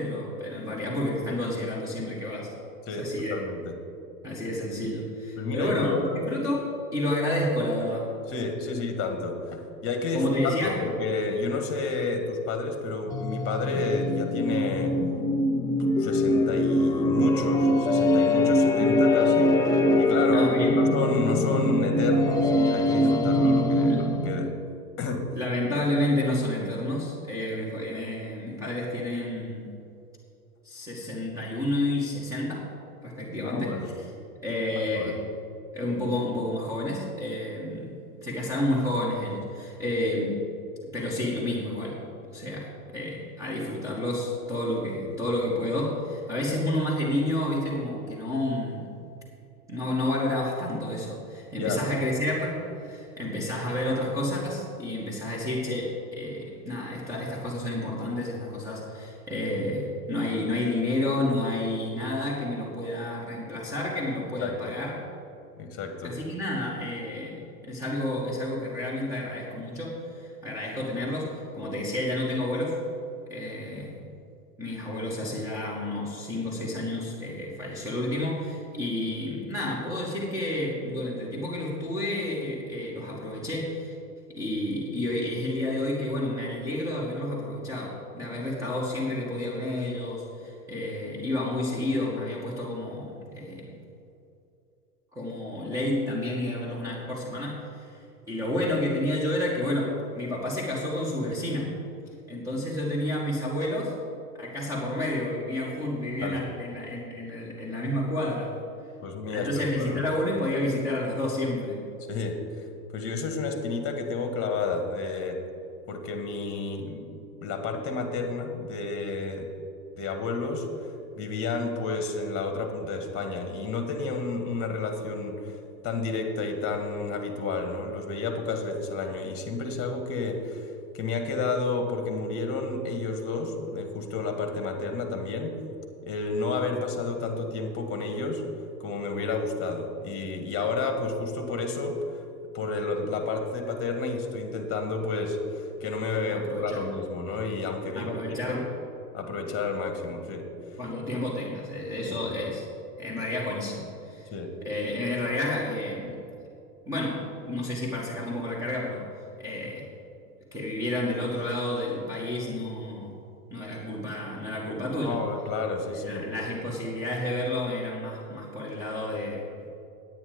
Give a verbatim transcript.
pero, pero en realidad porque te están considerando siempre que vas. Sí, Es así de, totalmente. así de sencillo. Pues Pero mira, bueno, yo, disfruto y lo agradezco, la verdad. sí, sí, sí, tanto. Y hay que Como te disfrutarlo decía, porque yo no sé tus padres, pero mi padre ya tiene sesenta y muchos, sesenta y muchos, setenta casi. Y claro, ah, no bien. son, no son eternos y hay que disfrutarlo lo que, lo que quede. Lamentablemente no son eternos. Eh, eh, mis padres tienen sesenta y uno y sesenta, Ah, respectivamente. bueno, vale, vale. Eh, un poco, un poco más jóvenes. Eh, se casaron muy jóvenes ellos. Eh, pero sí, lo mismo igual. O sea, eh, a disfrutarlos todo lo que, todo lo que puedo. A veces uno más de niño, viste, como que no, no, no valorabas tanto eso. Ya, Empezás a crecer, empezás a ver otras cosas y empezás a decir, che, eh, nada, esta- estas cosas son importantes, estas cosas, eh, no hay, no hay dinero, no hay nada que me lo pueda reemplazar, que me lo pueda exacto, pagar. exacto. Así que nada, eh, es algo, es algo que realmente agradezco mucho. Agradezco tenerlos. Como te decía, ya no tengo abuelos. Eh, mis abuelos hace ya unos cinco o seis años eh, falleció el último. Y nada, puedo decir que durante el tiempo que los tuve, eh, los aproveché. Y, y hoy es el día de hoy que, bueno, me alegro de haberlos aprovechado, de haber estado siempre que podía con ellos. Eh, iba muy seguido, me había puesto como... eh, como ley también ir a verlos una vez por semana. Y lo bueno que tenía yo era que, bueno, mi papá se casó con su vecina. Entonces yo tenía a mis abuelos a casa por medio, vivían juntos, vivían Claro. en la, en- en el- en la misma cuadra. Pues mira, yo, Entonces visitar a uno y podía visitar a los dos siempre. sí, pues yo eso es una espinita que tengo clavada, eh, porque mi, la parte materna de, de abuelos vivían pues en la otra punta de España y no tenía un- una relación tan directa y tan habitual, ¿no? Los veía pocas veces al año y siempre es algo que, que me ha quedado porque murieron ellos dos, eh, justo la parte materna también, el no haber pasado tanto tiempo con ellos como me hubiera gustado. Y, y ahora, pues justo por eso, por el- la parte paterna, y estoy intentando pues que no me ocurra lo Aprovechar, mismo, ¿no? Y aunque viva aprovechar lejos, aprovechar al máximo, sí. cuando tiempo tengas. Eh, Eso es, en realidad, buenísimo. Sí, Eh, en realidad, eh, bueno, no sé si para sacar un poco la carga, pero eh, que vivieran del otro lado del país no, no era culpa, no era culpa tuya. no, claro, sí, sí, La- Las imposibilidades de verlo eran más, más por el lado de,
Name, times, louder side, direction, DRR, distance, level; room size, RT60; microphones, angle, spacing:
voice 1, 0.0-2.5 3.0-3.4 4.2-8.1 10.1-10.9 20.3-20.8 23.9-24.0 25.3-29.7 30.6-32.7 33.0-33.9 34.4-35.2 35.7-40.4 40.9-42.0 42.3-48.9 49.7-65.0 66.0-72.8 73.3-74.0 74.6-83.9 84.3-93.7 95.1-98.0 98.3-101.8 102.3-104.0 104.4-108.6 109.3-111.8 146.3-146.8 147.9-148.6 150.8-152.6 153.0-154.3 154.6-156.2 156.8-159.1 159.4-159.9 160.5-163.1 163.5-165.2 166.0-169.7, left 1 dB, 5° right, -5 dB, 1.8 m, -30 dB
voice 2, 2.9-3.7 5.4-6.1 8.3-14.9 16.0-19.6 20.0-20.5 20.9-24.5 25.0-25.2 33.4-33.9 34.9-35.1 51.5-51.8 64.4-64.7 65.6-66.1 106.2-106.4 109.0-110.0 112.1-112.3 112.9-115.4 115.9-117.1 117.4-119.5 120.0-120.6 121.1-125.6 125.8-130.7 130.9-135.6 136.0-138.4 138.8-142.2 142.5-148.1 148.5-148.6 149.1-150.4 152.0-152.2 154.3-154.5 165.0-166.2, left 3 dB, 30° left, 6 dB, 1.6 m, -30 dB
sound 1, 13.1-24.5, left 1 dB, 10° left, 0.4 m, -23 dB
9.7 x 9.3 x 5.2 m, 2.6 s
hypercardioid pair, 110°, 47 cm